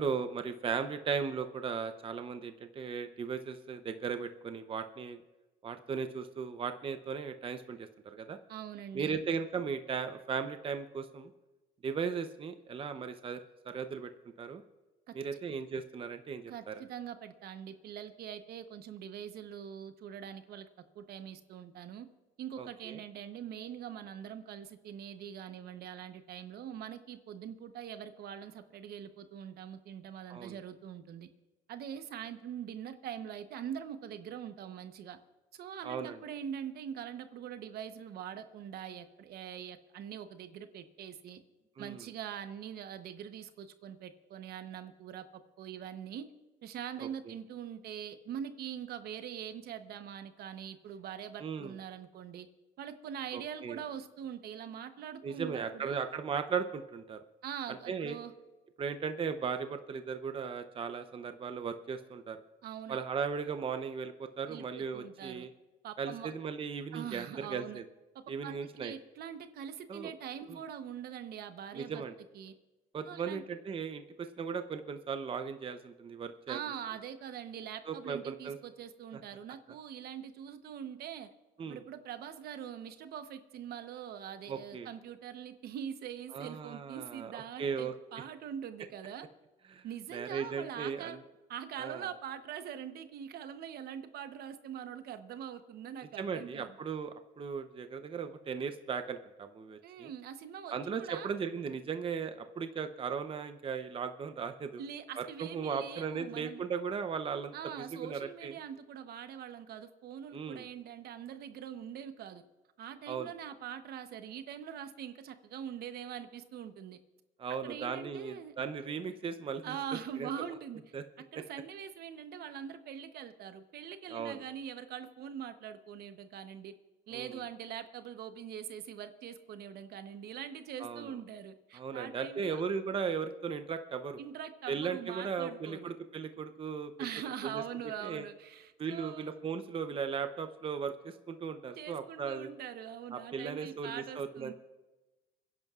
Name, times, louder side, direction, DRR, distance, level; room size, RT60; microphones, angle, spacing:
voice 1, 0.0-5.2 5.6-8.4 8.9-11.3 11.8-13.4 13.6-14.1 14.4-14.6 15.1-16.8 22.6-23.0 30.3-30.6 35.8-36.2 41.8-42.0 51.4-51.7 53.3-53.8 55.2-57.2 57.9-58.2 58.8-62.4 62.9-65.5 66.0-67.8 68.3-68.9 69.9-70.1 70.5-70.6 71.7-72.1 72.9-76.6 77.9-78.6 81.6-81.8 84.5-84.9 86.3-87.9 89.7-89.8 90.1-91.2 91.8-92.1 96.2-100.1 100.7-104.8 105.2-108.6 110.3-110.7 113.1-113.3 117.4-119.8 120.2-120.3 120.9-121.0 124.1-124.4 127.1-127.4 130.8-131.2 131.7-134.2 134.7-136.9 137.4-137.6 138.0-138.2 138.8-142.5 143.1-144.5, right 6 dB, 35° right, 9 dB, 0.7 m, -37 dB
voice 2, 8.5-9.2 15.1-15.4 16.5-20.7 20.9-22.1 22.4-31.3 31.7-35.2 35.5-41.4 41.8-46.3 46.6-52.5 52.8-56.0 57.4-58.3 62.6-63.0 64.5-65.5 65.8-66.3 66.9-67.8 68.1-72.0 72.3-72.5 73.1-73.4 76.5-81.3 81.6-89.3 89.8-91.2 91.5-96.8 99.8-101.3 104.8-106.6 107.5-112.4 112.8-117.0 117.6-118.5 119.6-120.8 121.3-126.7 127.1-132.6 134.2-135.9 137.0-139.3 141.8-144.5, right 9 dB, 65° right, 9 dB, 0.9 m, -43 dB
30.0 x 10.5 x 2.4 m, 1.1 s
cardioid pair, 110°, 17 cm